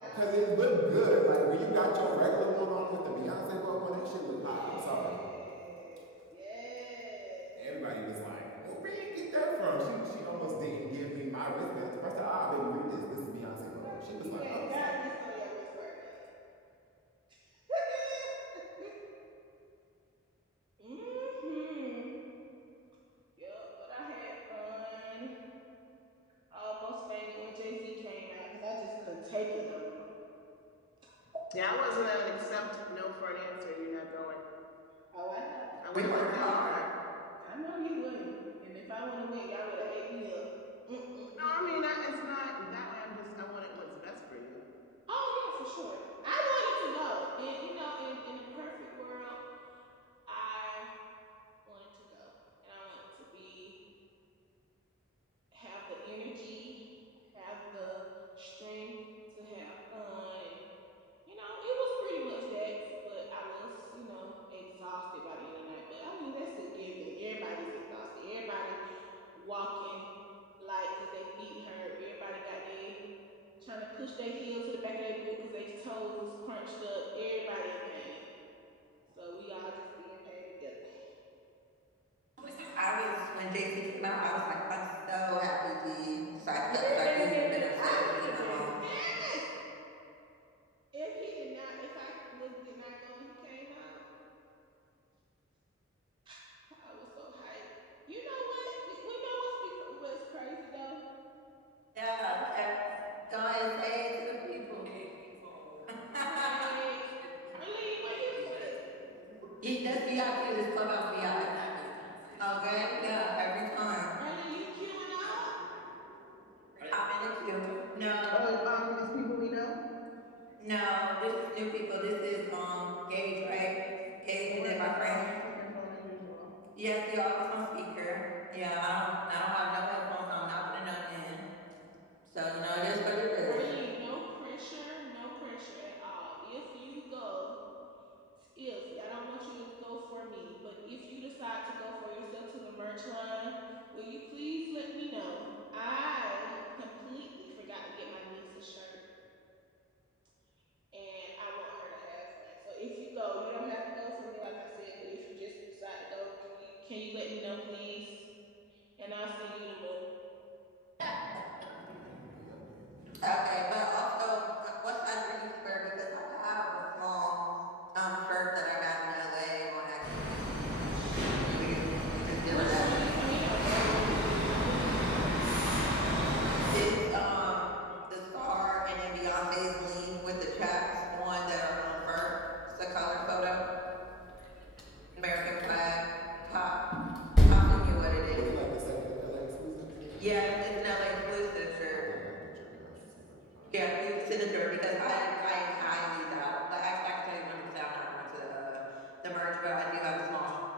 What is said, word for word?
Because it looked good. Like when you got your regular one on with the Beyonce one, that shit looked hot. I'm sorry. Yeah. Everybody was like, well, where did you get that from? She, she almost didn't give me my wristband. The first time I didn't read this. This is Beyonce one. She was like, oh. Yeah, got this on your wristband. Mm-hmm. Yep, but I had fun. I almost fainted when Jay-Z came out because I just couldn't take it no more. Yeah, I wasn't an accept no for an answer. You're not going. Oh, I know. I went like that. I know you wouldn't. And if I would have went, y'all would have ate me up. Mm-mm. No, I mean, that, it's not that way. I'm just, I wanted what's best for you. Oh, yeah, for sure. I wanted to go. And, you know, in, in a perfect world, I wanted to go. And I wanted to be, have the energy, have the strength to have fun. You know, it was pretty much that, but I was, you know, exhausted by the end of the night. But I mean, that's the given. Everybody's exhausted. Everybody walking like because they feet hurt. Everybody got their, trying to push their heels to the back of their boot because their toes was crunched up. Everybody in pain. So we all just be in pain together. I was, when Jay-Z came out, I was like, I'm so happy to, so I felt like I was been upset with him. If he did not, if I was, did not go when he came out, I was so hyped. You know what? We know what's, what's crazy though? Yeah, go ahead and say it to the people. Like, really, what you say? He does be out here, this clubhouse be out. Okay, yeah, every time. Are you queuing up? I'm in the queue. No. Oh, um, these people we know? No, this is new people. This is um Gage, right? Gage is my friend. Yes, you're always on speaker. Yeah, I don't, I don't have no headphones. I'm not putting nothing in. So you know, it is what it is. No pressure, no pressure at all. If you go, if I don't want you to go for me, but if you decide to go for yourself to the merch line, will you please let me know? I completely forgot to get my niece a shirt. And I want her to have one. So if you go, you don't have to go for me like I said, but if you just decide to go, can you, can you let me know please? And I'll send you the book. Okay, but also, what's that reason for? Because I have a small um, shirt that I got in L A on actually. You just give it that. It's um, the scar and then Beyonce's lean with the chaps on the um, fur. It's a color photo. American flag, top. I'll tell you what it is. Yeah, it's an L A exclusive shirt. Yeah, you signature because I I I need that. Like, actually, actually, I'm not going to the the merch, but I do have a small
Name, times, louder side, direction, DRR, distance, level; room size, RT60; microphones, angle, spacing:
voice 1, 0.1-5.2 7.5-15.0 162.0-163.1 188.3-189.9 190.8-191.1 191.9-193.7, right 1 dB, 80° right, -1 dB, 1.0 m, -34 dB
voice 2, 4.4-6.1 6.3-7.5 13.6-16.3 17.7-18.9 20.8-22.1 23.4-25.4 26.5-30.1 31.0-31.2 35.1-35.7 37.4-40.5 40.9-41.8 45.1-49.4 50.3-50.9 51.7-52.3 52.6-53.1 53.3-53.8 55.5-56.9 57.3-58.0 58.4-58.9 59.4-60.6 61.3-62.7 63.0-70.1 70.6-73.0 73.6-78.3 79.2-81.1 86.6-89.5 90.9-94.0 96.3-96.4 96.8-97.7 98.1-101.0 102.2-102.5 106.3-107.0 107.5-108.7 114.2-115.5 117.6-117.9 133.5-137.6 138.6-149.0 150.9-158.3 159.0-160.0 170.9-171.4 172.5-175.4, right 1 dB, 25° right, -3 dB, 0.4 m, -40 dB
voice 3, 31.5-34.5 35.8-36.9 41.4-44.6 118.3-119.8 124.5-126.5, left 3 dB, 50° left, 4 dB, 0.5 m, -36 dB
voice 4, 35.9-36.8 82.4-87.3 87.6-88.0 88.3-88.7 101.9-102.7 103.3-105.1 105.4-106.7 107.5-107.8 108.5-108.7 109.3-114.1 115.2-115.3 116.1-116.3 116.8-117.7 117.9-118.4 120.6-123.9 124.2-125.2 126.8-128.2 128.5-131.4 132.3-133.6 161.0-162.6 163.0-167.4 167.9-170.4 171.3-172.9 176.4-182.3 182.8-183.6 184.4-184.5 185.1-186.0 186.4-186.8 187.5-188.4 190.0-192.0 192.9-193.1 193.7-198.8 199.2-200.6, equal, 40° right, -3 dB, 0.9 m, -34 dB
sound 1, 170.0-176.8, equal, 60° right, 1.5 m, -32 dB
sound 2, 178.4-191.6, equal, ahead, 0.8 m, -34 dB
6.3 x 3.7 x 5.0 m, 2.6 s
head